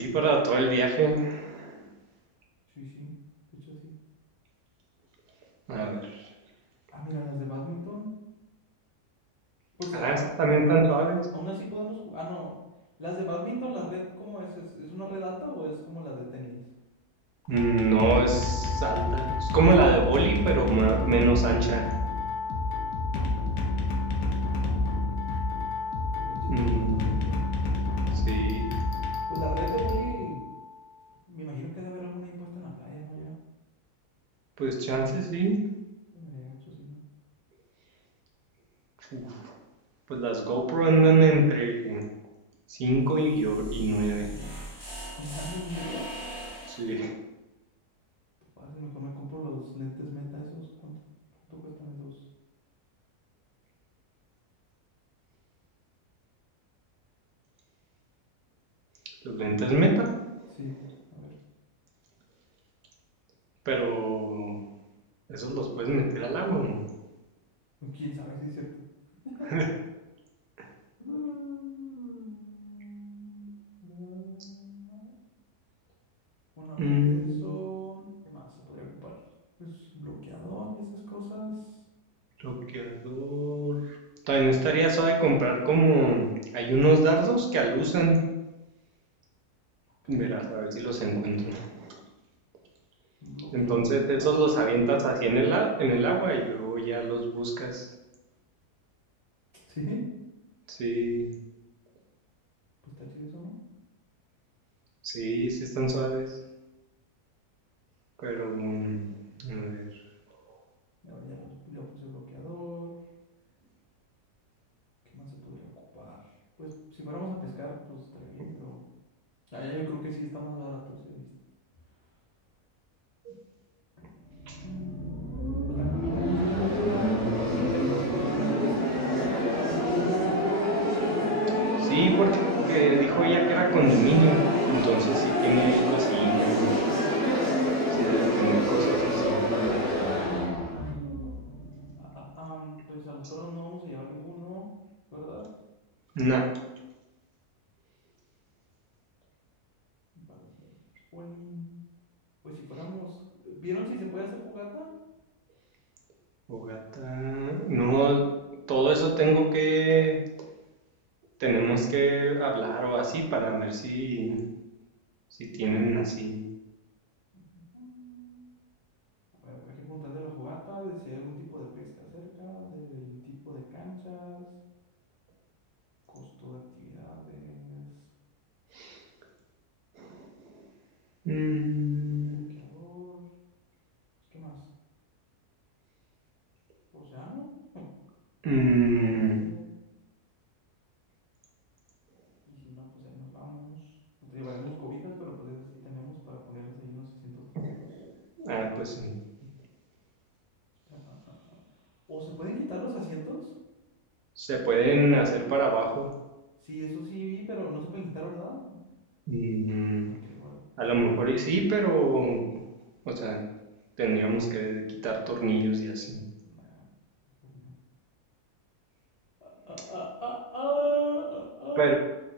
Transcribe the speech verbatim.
Sí, para todo el viaje. Sí, sí, de hecho sí. A ver. Ah, mira, las de badminton. Pues, ah, esas también están suaves. Aún así podemos jugar. Ah, no. Las de badminton, la red, ¿cómo es? ¿Es, es una red alta o es como la de tenis? No, es alta. Es como la de boli, pero ma- menos ancha. Qué chistoso. Mm, sí. Pues la red de boli, me imagino que debe haber alguna impuesta en la playa, ¿no? Ya. Pues chances sí. Se me haría gacho, sí, ¿no? Uf. Pues las GoPro andan entre cinco y, y nueve. ¿Cuántas años media? Sí. Padre, mejor me compro los lentes meta esos. ¿Cuánto, cuánto cuestan esos? Los lentes meta. Sí, a ver. Pero esos los puedes meter al agua, ¿no? ¿Quién sabe si es cierto? Una mente de Mm, son. ¿Qué más se podría ocupar? Pues bloqueador y esas cosas. bloqueador. También estaría suave comprar como... Hay unos dardos que alusan. Verás, a ver si los encuentro. Entonces esos los avientas así en el, a- en el agua y luego ya los buscas. ¿Sí? Sí, Pues está chido eso, ¿no? sí, sí están suaves. Pero, mm, a ver. Ya, ya, los- ya puse bloqueador. ¿Qué más se podría ocupar? Pues si fuéramos a pescar, pues estaría bien, pero. Ah, ya yo creo que sí está más barato, sí he visto. Pues la comida yo siento que hay más cosas que hacer si compramos la carne. Sí, porque dijo ella que era condominio. Entonces sí tiene cocina. Sí debe tener cosas así. Ah, ah, am, pues a los perros no vamos a llevar ninguno, ¿verdad? No. Vale. Un- Pues si fuéramos. ¿Vieron si se puede hacer fogata? Fogata. No, todo eso tengo que. Tenemos que hablar o así para ver si, si tienen así. A ver, hay que preguntar de la fogata, de si hay algún tipo de pesca cerca, del tipo de canchas, costo de actividades, Mm, bloqueador. ¿Qué más? ¿Océano? mm, Pase. Y si no, pues ahí nos vamos. Nos llevaremos cobijas, pero pues esas sí tenemos para ponerles ahí unos asientos bonitos. ah, pues sí. Ah, ah, ah, ah. ¿O se pueden quitar los asientos? Se pueden hacer para abajo. Sí, eso sí vi, pero no se pueden quitar, ¿verdad? Mm, Porque igual. a lo mejor y sí, pero, o sea, tendríamos que quitar tornillos y así. Nah, mejor no. Ah, ah, ah, ah, ah, Pero, ah.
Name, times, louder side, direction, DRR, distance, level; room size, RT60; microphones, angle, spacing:
voice 1, 0.0-1.8 5.7-6.3 9.9-11.2 17.5-21.9 26.4-27.2 28.1-28.8 34.6-35.6 39.1-39.5 40.1-42.0 42.7-44.3 46.7-47.1 59.2-60.1 60.4-60.5 63.7-64.6 65.3-66.9 69.4-69.7 70.6-70.7 76.8-77.5 82.4-84.0 84.3-88.2 90.1-92.0 93.5-97.9 100.7-101.3 105.0-106.4 108.2-109.1 109.4-109.9 118.4-118.5 123.3-123.4 124.5-124.6 131.8-132.3 132.7-136.7 137.3-137.5 137.9-139.4 146.2-146.4 156.5-158.2 158.7-160.2 161.4-164.5 165.4-166.4 178.7-179.0 180.0-180.1 181.2-182.4 188.4-189.5 197.6-198.1 198.4-199.1 204.4-206.1 209.3-210.1 210.8-212.4 213.1-213.4 214.0-216.2 221.8-221.9, right 2 dB, 90° right, 1 dB, 1.2 m, -25 dB
voice 2, 2.8-3.1 3.7-3.9 6.1-6.2 6.9-8.1 9.8-10.3 10.6-11.0 11.3-12.5 13.0-16.6 20.4-20.9 26.2-27.5 29.3-30.4 31.3-33.4 36.1-37.0 45.2-46.1 48.6-50.9 51.5-52.2 60.6-60.7 61.1-61.3 67.8-68.8 69.4-69.5 71.0-75.1 76.6-79.1 79.6-81.8 90.0-90.3 93.2-94.7 99.7-100.0 103.0-103.5 111.0-113.0 115.1-116.2 116.6-118.8 119.5-121.3 124.0-124.1 124.6-125.3 125.7-127.2 127.5-131.7 142.0-144.7 145.1-145.5 150.2-150.7 151.1-151.8 152.4-153.2 153.4-154.9 167.3-167.4 167.7-168.4 169.4-174.5 176.1-177.9 182.3-183.3 184.3-184.6 186.9-187.5 187.7-187.9 188.7-189.7 192.5-193.8 194.3-197.9 200.9-201.6 202.1-203.5 206.6-208.8 210.0-210.6 216.5-216.6 217.4-217.7 219.4-221.9, equal, 90° left, -6 dB, 0.3 m, -38 dB
sound 1, 17.4-30.6, left 2 dB, 75° left, 1.0 m, -29 dB
sound 2, 43.1-46.9, right 1 dB, 5° left, 1.0 m, -40 dB
sound 3, 124.3-142.2, equal, 25° right, 0.4 m, -27 dB
3.4 x 2.2 x 4.0 m, 1.0 s
omnidirectional pair, 1.7 m